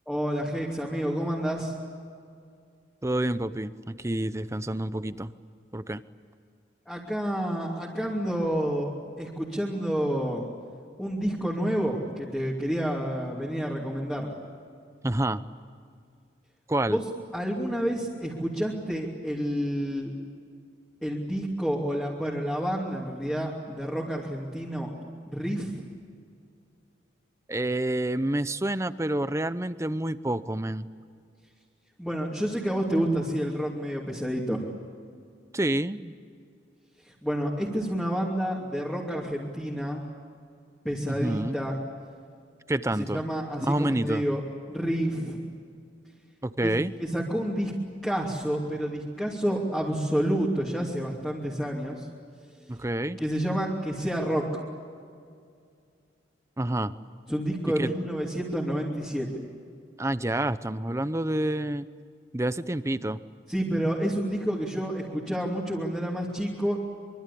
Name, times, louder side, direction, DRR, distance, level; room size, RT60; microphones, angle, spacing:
voice 1, 0.1-1.8 6.9-10.5 11.0-14.3 16.9-17.0 17.3-20.1 21.0-24.9 25.3-25.8 32.0-34.6 37.0-40.0 40.8-41.8 42.9-44.4 44.7-45.4 46.6-46.7 47.0-47.7 48.0-52.1 53.2-54.4 57.3-59.4 63.5-66.8, equal, 5° left, -4 dB, 2.8 m, -29 dB
voice 2, 3.0-5.3 5.7-6.0 15.0-15.4 16.7-17.0 27.5-30.9 35.5-36.1 41.2-41.6 42.7-43.2 43.7-44.2 46.4-46.9 52.7-53.2 56.6-56.9 57.8-57.9 60.0-61.9 62.3-63.2, right 1 dB, 15° right, 14 dB, 0.7 m, -28 dB
25.0 x 24.5 x 8.5 m, 2.3 s
head